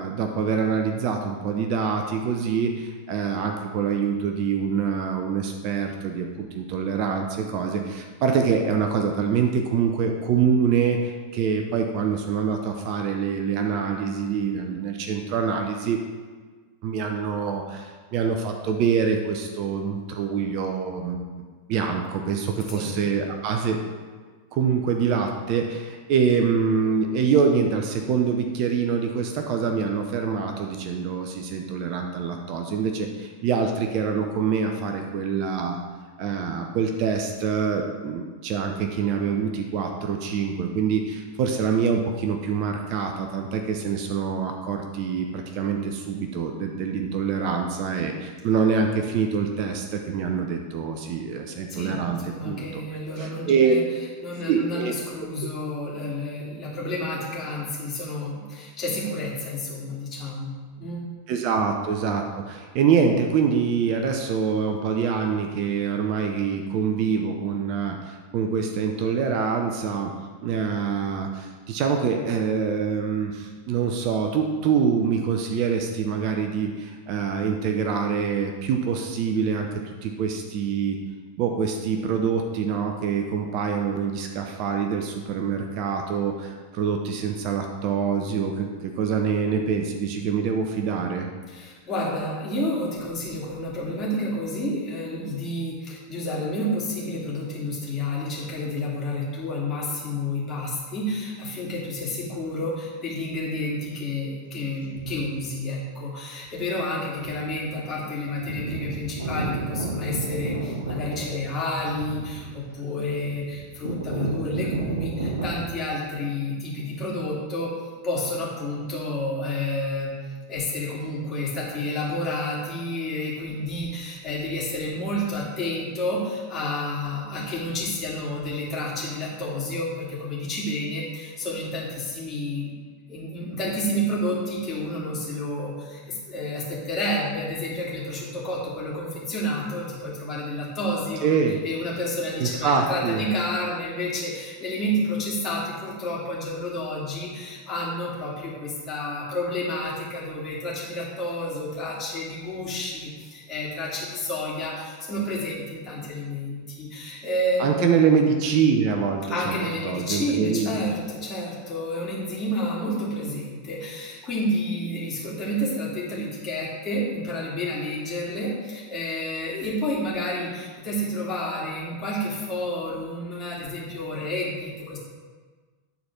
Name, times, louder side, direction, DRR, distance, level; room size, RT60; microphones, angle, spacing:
voice 1, 0.0-16.0 16.8-21.3 21.7-23.8 24.5-35.8 36.2-52.8 53.2-53.8 54.5-54.9 61.3-70.1 70.4-81.0 81.4-91.3 141.2-141.6 142.4-143.2 157.6-160.9, right 6 dB, 45° right, 4 dB, 0.7 m, -25 dB
voice 2, 51.7-53.8 54.2-61.1 91.5-117.7 118.0-120.1 120.5-132.7 133.1-141.3 141.6-157.9 159.3-175.0, left 1 dB, 25° left, -5 dB, 2.3 m, -30 dB
sound 1, 104.9-105.3 106.4-106.5 107.2-107.5 107.8-107.9 108.2-115.6, right 3 dB, 65° right, 1.4 m, -32 dB
9.4 x 4.3 x 4.6 m, 1.4 s
figure-of-eight pair, 90°, 0 cm